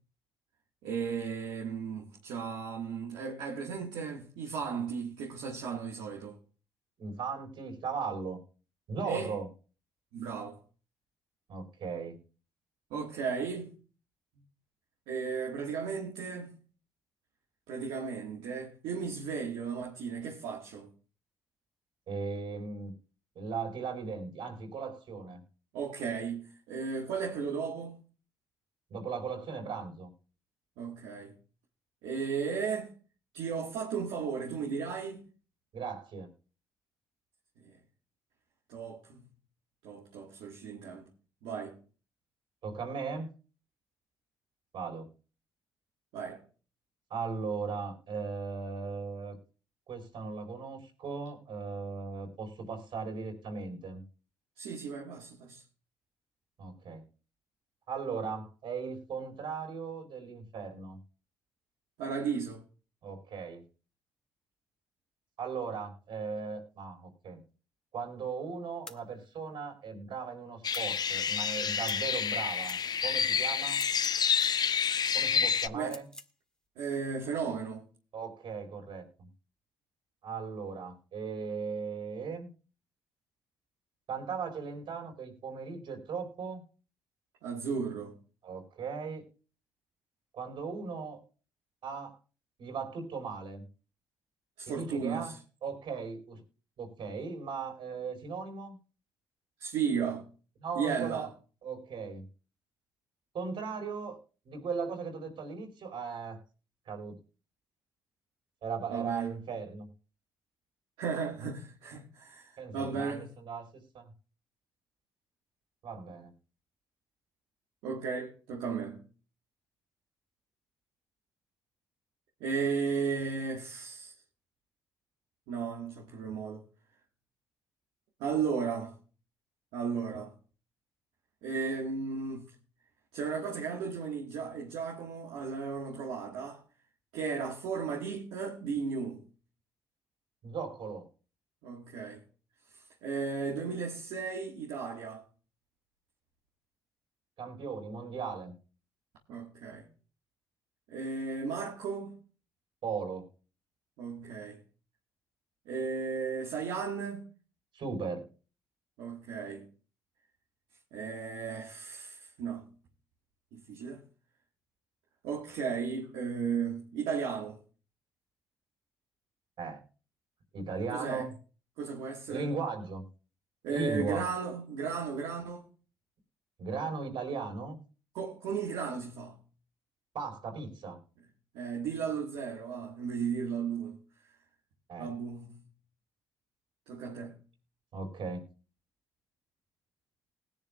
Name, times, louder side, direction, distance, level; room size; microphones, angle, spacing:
voice 1, 0.8-6.4 9.1-9.4 10.1-10.6 12.9-13.7 15.1-16.6 17.7-20.9 25.7-28.0 30.8-31.3 32.0-32.9 33.3-35.2 37.6-37.8 38.7-39.2 39.8-41.1 41.4-41.7 46.1-46.4 54.6-55.6 62.0-62.6 75.7-76.0 76.8-77.8 87.4-88.2 94.6-95.3 99.6-100.3 100.7-101.3 108.9-109.4 111.0-113.3 117.8-119.0 122.4-124.1 125.5-126.6 128.2-129.0 129.7-130.3 131.4-132.5 133.1-136.6 137.1-139.2 141.6-142.2 143.0-145.2 149.3-149.9 150.9-152.2 154.0-154.6 155.6-157.3 159.0-159.7 160.9-162.7 163.5-164.0 165.2-167.6 170.9-171.3 171.8-172.5 173.6-175.7 178.1-179.4 181.5-184.0 185.0-185.6 186.9-187.4, right 6 dB, 85° right, 1.7 m, -35 dB
voice 2, 7.0-8.4 8.9-9.5 11.5-12.2 22.1-22.9 23.3-25.4 28.9-30.1 35.7-36.3 42.6-43.3 44.7-45.1 47.1-49.4 49.9-54.0 56.6-57.0 57.9-61.0 63.0-63.6 65.4-67.4 67.9-73.8 75.1-76.0 78.1-79.3 80.2-82.5 84.1-86.6 88.4-89.2 90.3-91.2 91.8-92.1 92.6-93.6 94.7-95.3 95.6-96.4 96.8-98.8 100.6-101.3 101.6-102.2 103.3-104.2 104.4-106.4 106.9-107.1 108.6-109.9 112.6-113.7 113.9-114.1 115.8-116.3 140.4-141.1 147.4-148.5 152.8-153.2 157.7-158.2 169.6-169.8 170.5-171.3 172.3-173.0 173.7-174.3 176.6-177.8 180.1-181.0 184.9-185.1 187.9-188.4, right 5 dB, 70° right, 4.4 m, -37 dB
sound 1, 68.9-69.0 70.7-70.9 71.9-72.1 72.7-72.8 73.7-74.2 75.9-76.3, left 1 dB, 10° left, 1.8 m, -46 dB
sound 2, 70.6-75.7, left 7 dB, 45° left, 0.6 m, -29 dB
20.0 x 10.5 x 2.3 m
hypercardioid pair, 50°, 9 cm